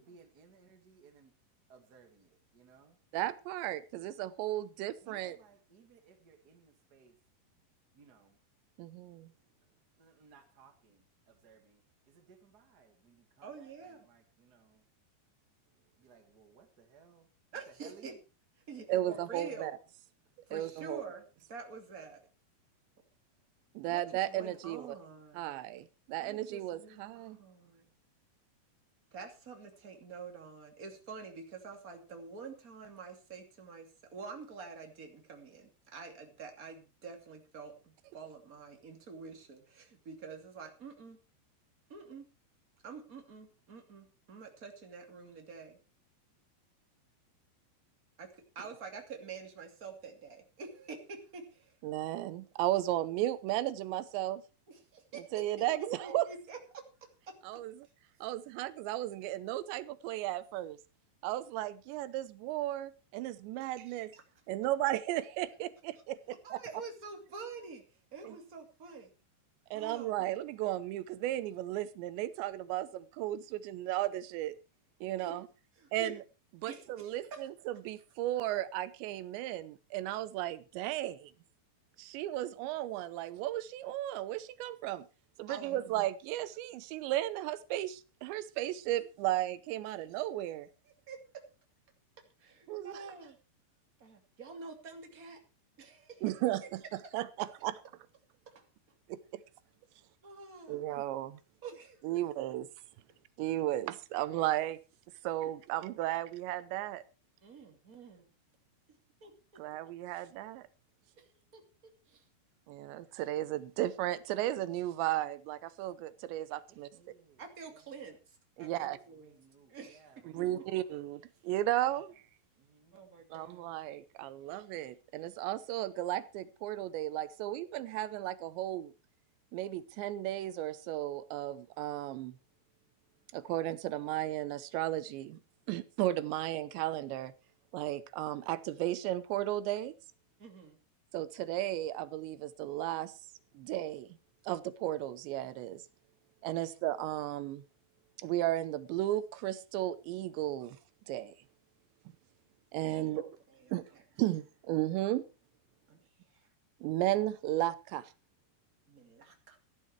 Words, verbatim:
being in the energy and then observing it, you know? That part, because it's a whole different... Even, like, even if you're in the space, you know, mm-hmm. not talking, observing, it's a different vibe when you come oh, back yeah. and, like, you know, be like, well, what the hell? What the hell is it? It was a whole mess. For it was sure. Whole... That was that. That, that energy on? was high. That energy was high. On? That's something to take note on. It's funny because I was like, the one time I say to myself, well, I'm glad I didn't come in. I uh, that I definitely felt followed my intuition because it's like, mm-mm, mm-mm, I'm mm-mm, mm-mm. I'm not touching that room today. I could, I was like, I couldn't manage myself that day. Man, I was on mute managing myself. I'll tell you that because I was, I was I was hot because I wasn't getting no type of play at first. I was like, yeah, this war and this madness and nobody. Oh, it was so funny. It was so funny. And oh. I'm like, let me go on mute because they ain't even listening. They talking about some code switching and all this shit, you know? And but to listen to before I came in and I was like, dang, she was on one. Like, what was she on? Where'd she come from? So Brittany was like, yeah, she she landed her space her spaceship like came out of nowhere. Y'all know Thundercat? Yo, she was she was. I'm like, so I'm glad we had that. Mm-hmm. Glad we had that. Yeah, today is a different, today is a new vibe. Like, I feel good. Today is optimistic. I feel cleansed. Yeah. Renewed, you know? Oh my God. I'm like, I love it. And it's also a galactic portal day. Like, so we've been having like a whole, maybe ten days or so of, um, according to the Mayan astrology or the Mayan calendar, like um, activation portal days. Mm-hmm. So today, I believe, is the last day of the portals. Yeah, it is. And it's the, um, we are in the Blue Crystal Eagle Day. And, mm-hmm. Menlaka.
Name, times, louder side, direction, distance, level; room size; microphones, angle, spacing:
voice 1, 0.0-1.4 1.7-3.0 5.0-7.2 7.9-8.4 10.0-14.8 16.0-18.2 18.9-19.2 20.2-21.1 116.7-118.2 118.6-120.9 121.8-122.1 122.5-123.0, right 6 dB, 65° right, 0.9 m, -61 dB
voice 2, 3.1-5.4 8.8-9.3 18.9-19.7 20.5-21.0 23.7-24.9 25.3-27.4 51.8-54.4 55.1-56.3 57.4-57.9 58.2-60.8 61.2-64.1 64.5-66.6 68.2-68.4 69.7-74.6 75.0-75.5 75.9-76.2 76.6-81.3 82.0-85.1 85.4-90.7 92.7-93.1 96.2-97.7 99.1-99.4 100.7-101.4 102.0-102.7 103.4-104.8 105.2-107.0 109.6-110.7 112.7-116.9 118.6-119.0 120.3-122.1 123.3-128.9 129.5-132.4 133.3-135.4 135.7-137.3 137.7-139.9 141.1-143.1 143.5-144.2 144.4-145.8 146.4-147.6 148.2-150.8 151.1-151.3 152.7-153.2 153.7-153.8 154.2-155.3 156.8-158.1, right 14 dB, 85° right, 3.1 m, -35 dB
voice 3, 13.4-14.0 17.5-18.1 18.7-19.8 20.5-21.2 21.5-22.2 23.9-25.5 26.2-27.9 29.1-41.2 41.9-42.2 42.8-45.8 48.2-51.8 54.7-57.3 63.6-64.2 66.4-69.1 69.7-70.2 75.2-75.3 75.8-76.1 76.7-77.5 85.5-85.8 91.1-91.2 92.4-93.4 94.0-95.4 95.8-96.2 98.5-98.6 100.2-100.8 101.6-102.1 107.4-108.3 109.2-109.3 111.2-111.3 111.5-111.6 112.1-112.2 117.4-119.3 119.7-120.0 120.4-120.5 122.9-123.7 140.4-140.8 146.5-146.6 152.9-153.3 153.6-153.8 155.9-156.5 158.9-159.6, right 5 dB, 25° right, 2.4 m, -48 dB
14.0 x 11.5 x 4.6 m
omnidirectional pair, 5.0 m